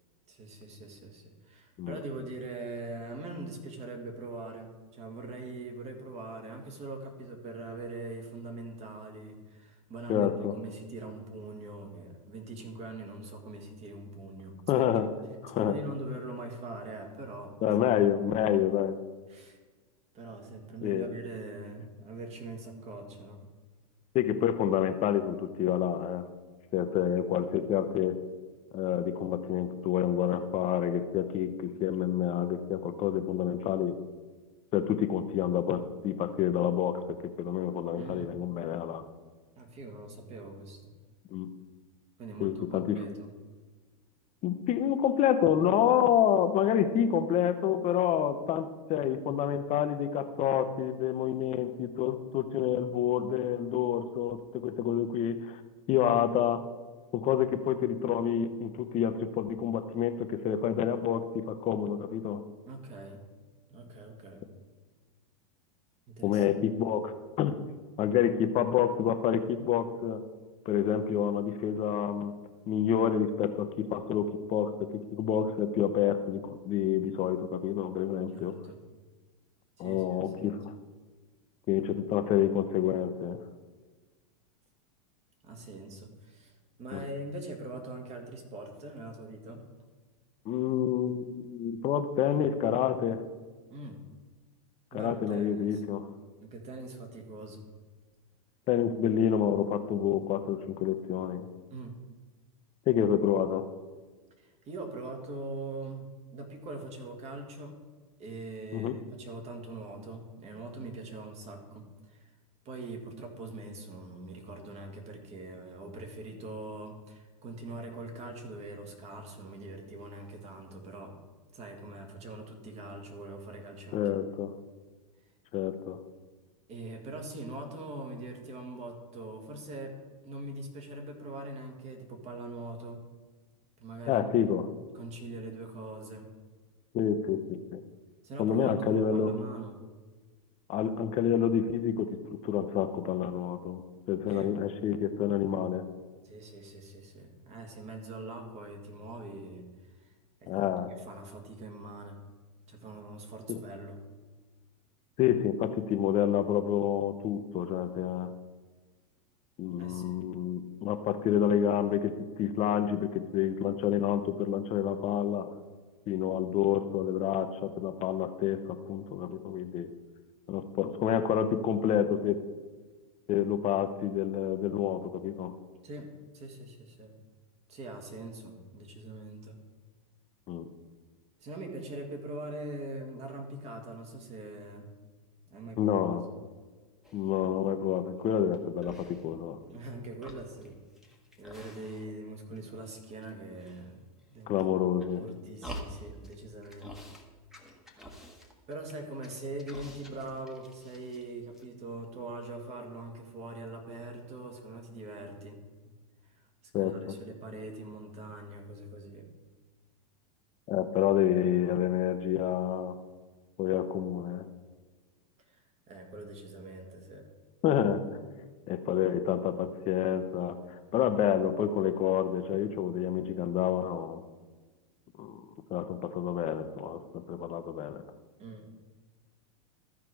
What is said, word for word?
Sì, sì, sì, sì, sì. Però Mm. devo dire, a me non dispiacerebbe provare, cioè vorrei, vorrei provare, anche solo capito per avere i fondamentali, banalmente come Certo. si tira un pugno, che a venticinque anni non so come si tiri un pugno, spero, spero di non doverlo mai fare, eh, però, Dai, meglio, meglio, dai. però è sempre meglio Sì. avere, averci in saccoccia, no? Sì, che poi fondamentali sono tutti là, là, eh. Cioè, per qualsiasi arte eh, di combattimento tu vuoi andare a fare, che sia kick, che sia M M A, che sia qualcosa di fondamentali, per tutti consigliano da par- di partire dalla box, perché perlomeno i fondamentali Mm. vengono bene là. Ah, figo, non lo sapevo questo, Mm. quindi Sì, molto sì, tanti... completo. Un completo no, magari sì completo, però tan- cioè, i fondamentali dei cazzotti, dei movimenti, tor- torsione del bordo, del dorso, tutte queste cose qui, schivata, sono cose che poi ti ritrovi in tutti gli altri sport di combattimento che se le fai bene a box ti fa comodo, capito? Ok, ok, ok, Come interessante. kickbox. Magari chi fa box va a fare kickbox, per esempio, ha una difesa mh, migliore rispetto a chi fa solo kickbox, perché kickbox è più aperto di, di- di solito, capito? Per esempio. Certo, sì, sì, ha O chi fa. senso. Quindi c'è tutta una serie di conseguenze. Ha senso. Ma Mm. invece hai provato anche altri sport nella tua vita? Mm, pro tennis, karate. Mm, bello Karate non tennis. vietissimo. Anche tennis faticoso. Tennis bellino, ma avrò fatto quattro o cinque lezioni. Mm. Te che hai provato? Io ho provato, da piccolo facevo calcio e Mhm. facevo tanto nuoto e il nuoto mi piaceva un sacco. Poi purtroppo ho smesso, non non mi ricordo neanche perché, ho preferito continuare col calcio dove ero scarso, non mi divertivo neanche tanto, però sai come facevano tutti calcio, volevo fare calcio anch'io. Certo, certo. E, però sì, nuoto mi divertiva un botto, forse non mi dispiacerebbe provare neanche tipo pallanuoto, che Eh, magari figo. concilia le due cose. Sì, sì, sì, sì. Se no ho Secondo me anche a provato livello, pallamano. al- anche a livello di fisico ti struttura un sacco pallanuoto. Se sei un, anim- Vero? esci che sei un animale. Sì, sì, sì, sì, sì. Eh, sei in mezzo all'acqua e ti muovi, è il corpo che Eh, fa una fatica immane, cioè fa uno sì, sforzo bello. sì, sì, infatti ti modella proprio tutto, cioè, te- Eh sì, mm, a partire dalle gambe che ti, ti slanci perché ti devi slanciare in alto per lanciare la palla, fino al dorso, alle braccia, per la palla stessa, appunto, capito? Quindi è uno sport, secondo me è ancora più completo se, se lo passi del, del nuoto, capito? sì, sì, sì, sì, sì. Sì, ha senso, decisamente. Mm. Se no mi piacerebbe provare l'arrampicata, non so se hai mai provato. No, no, non ho mai provato, quella deve essere bella faticosa, Anche quella sì. Devi avere dei, dei muscoli sulla schiena che diventano clamorosi. fortissimi, sì, decisamente. Però sai come se diventi bravo, che sei, capito, a tuo agio a farlo anche fuori all'aperto, secondo me ti diverti. Scalare Certo. sulle pareti in montagna, cose così. Eh, però devi avere energia fuori al comune. Eh, quello decisamente, sì. E poi avevi tanta pazienza, però è bello, poi con le corde, cioè io avevo degli amici che andavano, mm, se la sono passato bene, insomma, ho sempre parlato bene. Mm.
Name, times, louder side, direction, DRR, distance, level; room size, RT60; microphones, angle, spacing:
voice 1, 0.3-14.6 15.6-17.6 19.3-19.6 20.1-23.5 38.0-38.4 39.6-40.9 42.2-43.3 62.7-63.3 63.7-64.5 66.1-66.4 78.3-78.8 79.8-80.6 85.4-86.5 86.8-89.7 93.7-94.0 94.9-95.8 96.4-97.7 101.7-102.0 104.4-107.8 108.2-112.3 112.7-121.2 121.5-124.0 126.7-133.1 133.8-134.5 134.9-136.3 138.2-139.8 144.3-144.6 146.2-149.7 149.9-150.1 150.4-150.7 151.0-152.2 152.7-154.0 159.8-160.2 175.8-177.2 177.7-179.6 181.4-184.9 185.5-186.4 189.7-190.8 191.4-194.0 194.3-194.6 195.2-197.1 198.7-205.6 206.3-206.4 206.8-209.3 215.5-217.3 228.4-228.8, right 2 dB, 35° right, 4 dB, 1.8 m, -42 dB
voice 2, 10.1-10.5 14.7-15.1 15.4-15.8 17.6-19.0 20.8-21.1 24.1-26.3 26.7-28.2 28.7-33.9 34.7-39.0 41.3-41.5 42.4-43.0 44.4-55.6 55.9-56.6 57.1-62.4 66.2-67.6 68.0-70.2 70.7-72.3 72.7-74.7 75.1-78.5 79.8-80.7 81.7-83.4 86.9-87.0 90.4-93.2 94.9-96.0 98.7-101.5 102.9-103.6 108.7-108.9 123.9-124.5 125.5-126.0 134.1-134.6 136.9-137.8 138.4-139.3 140.7-142.1 142.4-143.8 144.1-145.8 150.5-150.9 153.5-153.6 155.2-158.3 159.6-162.1 162.4-165.6 166.1-169.9 170.5-172.4 173.3-175.5 180.5-180.7 185.8-186.2 187.1-189.6 194.5-195.2 206.7-207.1 210.7-213.0 213.6-214.5 217.6-218.0 218.7-224.2 225.2-225.4 225.7-228.0, left 9 dB, 35° left, 9 dB, 0.8 m, -28 dB
sound 1, 187.0-187.5 188.0-188.6 188.8-189.8 190.1-192.3 192.5-193.3 193.6-194.3 194.8-196.3 196.6-197.2 197.5-201.3 201.5-201.6, equal, ahead, 1.3 m, -48 dB
14.0 x 4.8 x 4.7 m, 1.3 s
hypercardioid pair, 120°, 19 cm